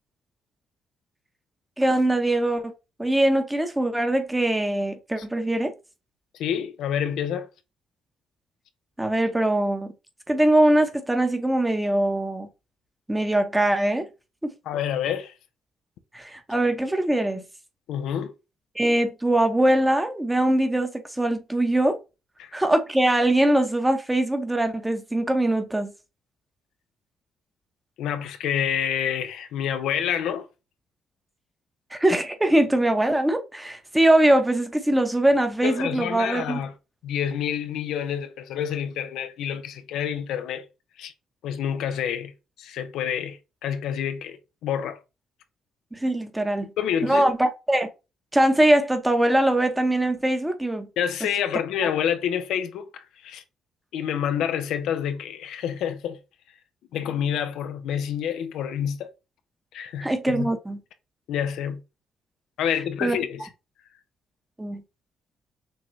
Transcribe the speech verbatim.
¿Qué onda, Diego? Oye, ¿no quieres jugar de qué, qué prefieres? Sí, a ver, empieza. A ver, pero es que tengo unas que están así como medio, medio acá, ¿eh? A ver, a ver. A ver, ¿qué prefieres? Ujú. ¿Que tu abuela vea un video sexual tuyo o que alguien lo suba a Facebook durante cinco minutos? No, pues que mi abuela, ¿no? Y tú, mi abuela, ¿no? Sí, obvio, pues es que si lo suben a Una Facebook lo va a ver. persona a diez mil millones de personas en Internet y lo que se queda en Internet, pues nunca se, se puede casi casi de que borrar. Sí, literal. Cinco minutos, No, ¿eh? aparte, chance y hasta tu abuela lo ve también en Facebook y Ya sé, pues aparte mi abuela tiene Facebook y me manda recetas de que de comida por Messenger y por Insta. ay, qué hermosa. Ya sé. A ver, ¿qué A ver, prefieres? dime.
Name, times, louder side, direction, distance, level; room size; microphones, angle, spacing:
voice 1, 1.8-2.7 3.0-5.7 9.0-9.9 10.3-12.5 13.1-14.1 14.4-14.5 16.1-17.4 18.7-22.0 22.5-25.9 31.9-36.6 45.9-46.7 47.0-47.9 48.3-50.9 60.0-60.8 63.0-63.2 64.6-64.8, right 1 dB, 10° right, 0.9 m, -22 dB
voice 2, 6.3-7.5 14.7-15.3 17.9-18.3 22.4-22.5 28.0-30.5 35.6-36.7 37.0-40.6 41.0-41.1 41.4-42.3 42.6-45.0 46.8-47.2 51.0-53.4 53.9-56.2 56.9-59.1 59.7-60.5 61.3-61.8 62.6-63.5, left 9 dB, 85° left, 0.6 m, -28 dB
6.3 x 2.3 x 3.2 m
cardioid pair, 90°, 0 cm